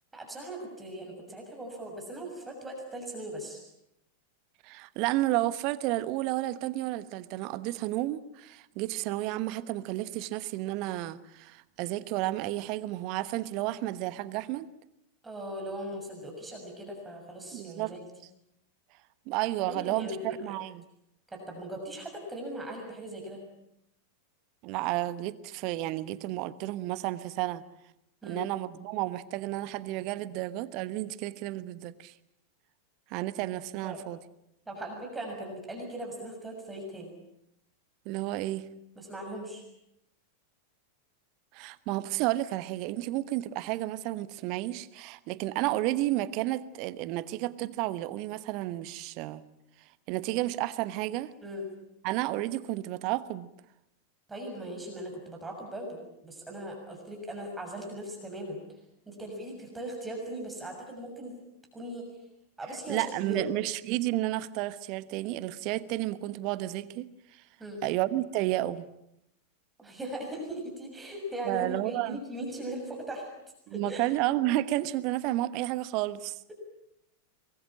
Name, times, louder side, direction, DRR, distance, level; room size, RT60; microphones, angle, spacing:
voice 1, 0.1-3.6 15.2-18.1 19.6-20.5 21.3-23.4 28.2-28.4 33.8-34.0 34.7-37.1 39.0-39.6 51.4-51.7 54.3-58.8 59.1-61.3 61.7-62.1 62.6-63.4 67.6-67.8 69.8-73.3 73.7-74.1, right 1 dB, 10° right, 1 dB, 6.7 m, -39 dB
voice 2, 4.6-14.7 17.5-17.9 19.3-20.1 20.4-20.8 24.6-27.6 28.3-32.1 33.1-34.2 38.0-38.7 41.5-49.4 50.1-51.3 52.0-53.5 62.9-67.1 67.8-68.9 71.4-72.2 73.7-76.4, right 16 dB, 45° right, 16 dB, 1.1 m, -31 dB
24.0 x 21.5 x 8.8 m, 0.81 s
figure-of-eight pair, 90°, 0 cm